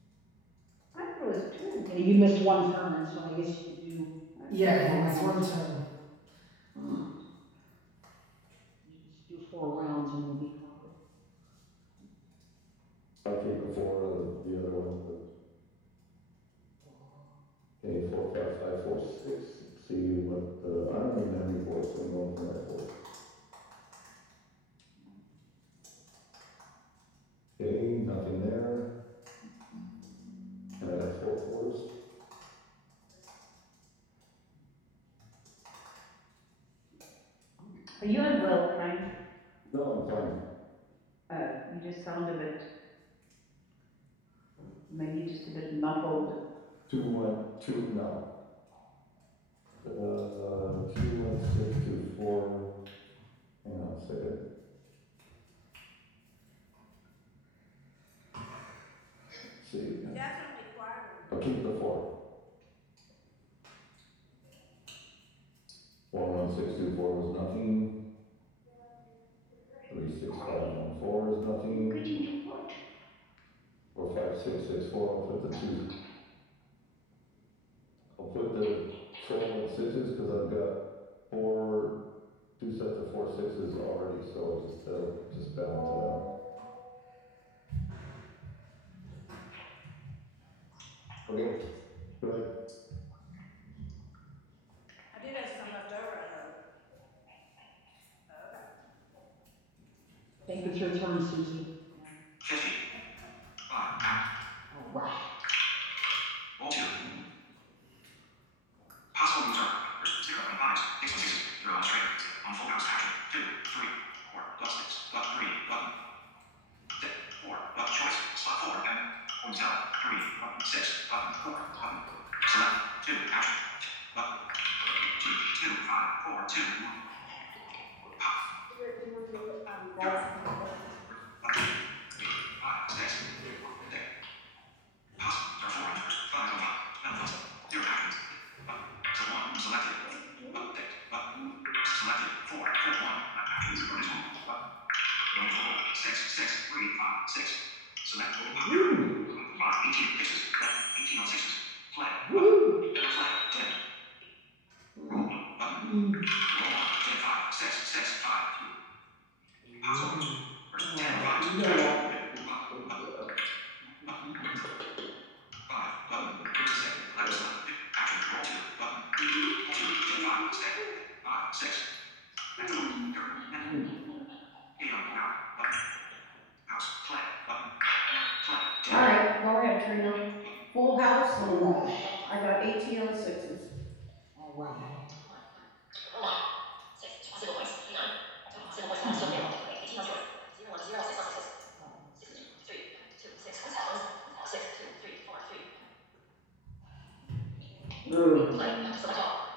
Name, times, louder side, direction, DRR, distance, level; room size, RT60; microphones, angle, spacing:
voice 1, 0.9-1.9 4.4-4.7 37.9-39.1 41.3-42.5 44.9-46.3 70.3-70.6 71.7-72.8 79.1-79.2 89.5-89.6 95.2-95.7 121.5-121.9 127.1-128.1 139.5-139.7 140.0-140.7 141.3-141.5 143.7-144.1 149.5-149.6 159.7-160.1 161.6-162.4 162.7-163.3 164.4-164.5 166.1-166.5 167.2-167.5 169.2-169.5 169.8-170.4 170.8-170.9 172.6-174.2 193.4-193.7, equal, 10° left, -6 dB, 0.9 m, -37 dB
voice 2, 1.8-4.1 4.7-5.4 6.8-7.0 8.9-9.0 9.3-10.9 100.5-101.6 102.0-102.1 104.7-105.3 107.0-107.1 148.6-149.3 152.3-152.8 155.0-155.3 155.8-156.2 159.7-160.3 164.0-164.6 173.6-173.9 181.4-182.3 184.4-185.0 185.9-186.5 187.0-188.1 188.5-190.2 190.6-191.4 191.8-191.9 192.2-192.8 193.2-195.6 198.5-199.3, right 1 dB, 20° right, -6 dB, 0.5 m, -32 dB
voice 3, 4.5-5.8 50.7-51.0 51.3-51.6 58.3-58.8 85.3-87.1 87.7-88.2 88.9-89.0 89.3-89.4 130.6-131.0 132.9-133.9 137.1-137.3 138.6-138.8 197.3-197.4, right 1 dB, 60° right, -8 dB, 0.7 m, -34 dB
voice 4, 13.2-15.2 17.8-22.8 27.6-28.9 30.8-31.8 37.6-37.7 39.7-40.3 46.9-48.2 49.8-52.6 53.6-54.3 59.6-60.1 61.3-62.0 66.1-67.9 69.9-72.0 74.0-75.8 78.2-78.8 79.2-80.7 81.3-81.9 82.6-86.2 91.3-91.5 92.2-92.5 104.0-104.2, left 1 dB, 55° left, -6 dB, 0.9 m, -34 dB
voice 5, 29.7-30.8 44.6-44.7 59.3-59.4 68.8-68.9 69.7-69.8 102.4-102.7 103.7-104.2 105.4-105.6 106.0-106.2 106.6-106.9 109.1-109.7 110.0-113.9 114.3-115.9 117.0-117.1 117.4-119.0 119.4-121.3 121.8-122.0 122.3-122.6 123.0-123.5 124.5-126.9 128.2-128.3 130.1-130.2 131.4-131.6 132.2-132.3 132.6-133.1 133.9-134.0 135.2-136.7 137.0-137.3 137.7-138.1 139.0-139.9 141.1-141.2 141.6-144.2 144.5-144.6 144.9-147.6 148.0-148.9 149.3-151.6 151.9-152.4 152.9-153.8 155.1-155.2 155.6-155.8 156.2-158.7 159.8-160.2 160.7-161.9 162.5-162.6 163.3-163.4 164.6-164.7 165.7-167.5 167.9-169.4 169.7-170.7 171.2-171.8 172.6-172.8 173.1-173.2 174.8-175.3 175.6-175.8 176.7-181.6 182.3-183.6 198.0-198.6, equal, 30° left, -5 dB, 0.7 m, -31 dB
voice 6, 60.1-61.3 95.1-96.5 98.3-98.6 100.4-100.7 127.0-127.8 128.8-130.7 132.1-132.3 135.1-135.3, left 4 dB, 80° left, -1 dB, 0.5 m, -41 dB
2.4 x 2.2 x 2.4 m, 1.3 s
hypercardioid pair, 50°, 32 cm